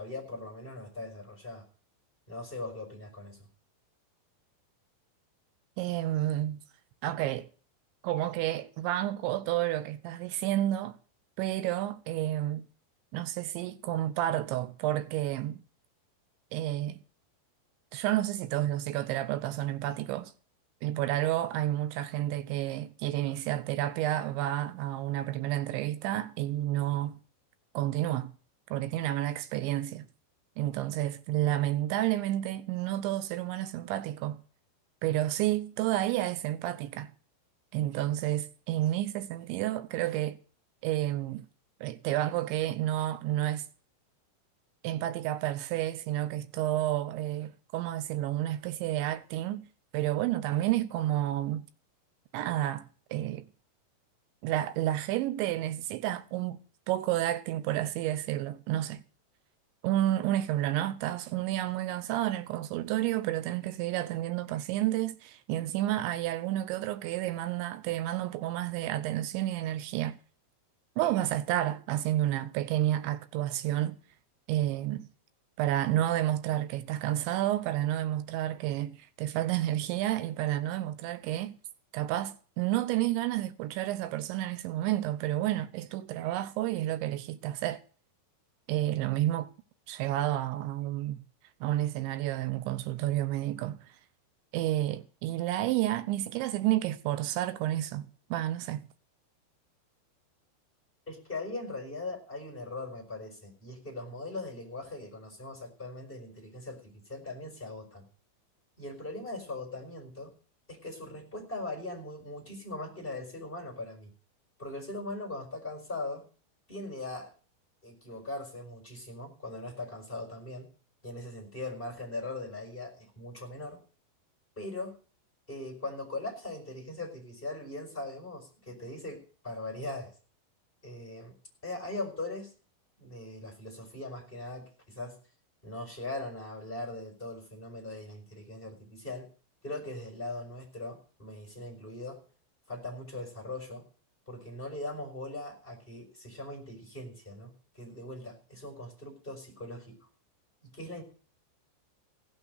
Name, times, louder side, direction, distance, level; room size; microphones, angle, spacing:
voice 1, 0.0-1.7 2.3-3.5 101.1-108.1 108.8-110.3 110.7-114.1 114.6-116.3 116.7-117.3 117.8-120.7 121.0-123.8 124.6-125.0 125.5-130.1 130.8-131.3 131.6-132.5 133.0-135.2 135.6-139.3 139.6-142.2 142.7-143.8 144.3-150.0 150.6-151.0, left 2 dB, 10° left, 4.2 m, -40 dB
voice 2, 5.8-6.6 7.0-7.5 8.0-11.0 11.4-12.6 13.1-15.6 16.5-17.0 17.9-20.3 20.8-27.2 27.7-28.3 28.7-30.1 30.6-34.4 35.0-37.1 37.7-40.4 40.8-41.5 41.8-43.7 44.8-49.7 49.9-51.7 52.3-53.5 54.4-56.6 56.9-59.0 59.8-70.2 71.0-74.0 74.5-75.1 75.6-81.5 81.9-87.8 88.7-89.5 89.9-91.2 91.6-93.8 94.5-98.9, right 14 dB, 85° right, 3.1 m, -30 dB
17.0 x 8.8 x 6.5 m
omnidirectional pair, 5.3 m